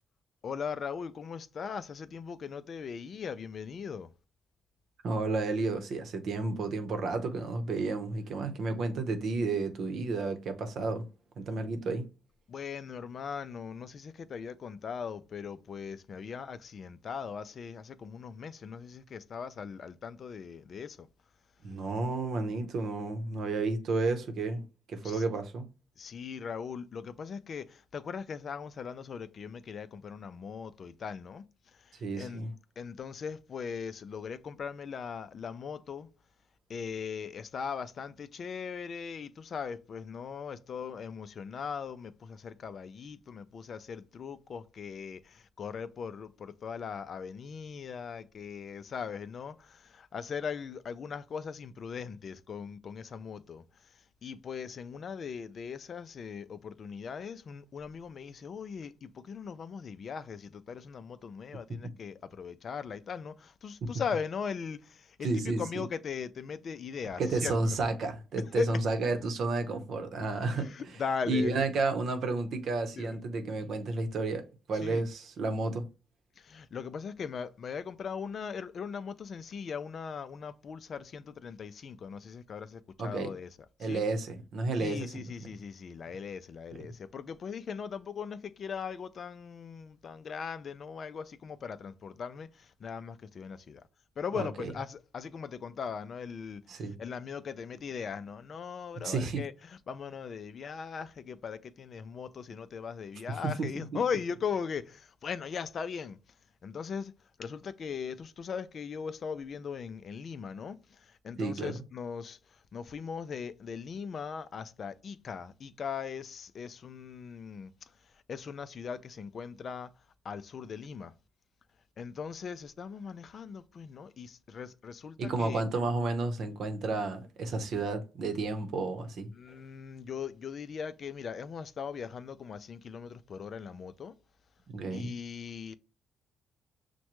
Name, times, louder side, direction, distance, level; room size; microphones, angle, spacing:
voice 1, 0.4-4.1 12.5-21.1 25.0-25.2 26.0-31.5 31.8-32.4 32.8-36.1 36.7-53.6 54.2-65.3 65.6-67.6 68.6-68.7 70.6-71.6 73.0-73.2 74.8-75.0 76.4-83.5 83.8-84.0 84.8-93.8 94.2-96.6 97.0-106.2 106.6-107.1 107.4-112.4 112.7-117.9 118.3-119.9 120.2-121.1 122.0-125.6 129.3-134.1 134.9-135.7, left 6 dB, 55° left, 0.4 m, -39 dB
voice 2, 5.0-11.1 11.4-12.1 21.6-24.6 24.9-25.7 32.0-32.5 63.8-63.9 65.2-65.8 67.2-70.7 71.3-75.8 83.0-83.3 83.8-85.2 86.8-86.9 94.3-94.7 96.7-97.0 98.9-99.4 103.3-103.7 111.4-111.7 125.2-129.3 134.7-135.1, right 3 dB, 65° right, 0.8 m, -31 dB
6.0 x 2.2 x 3.0 m
supercardioid pair, 70°, 0 cm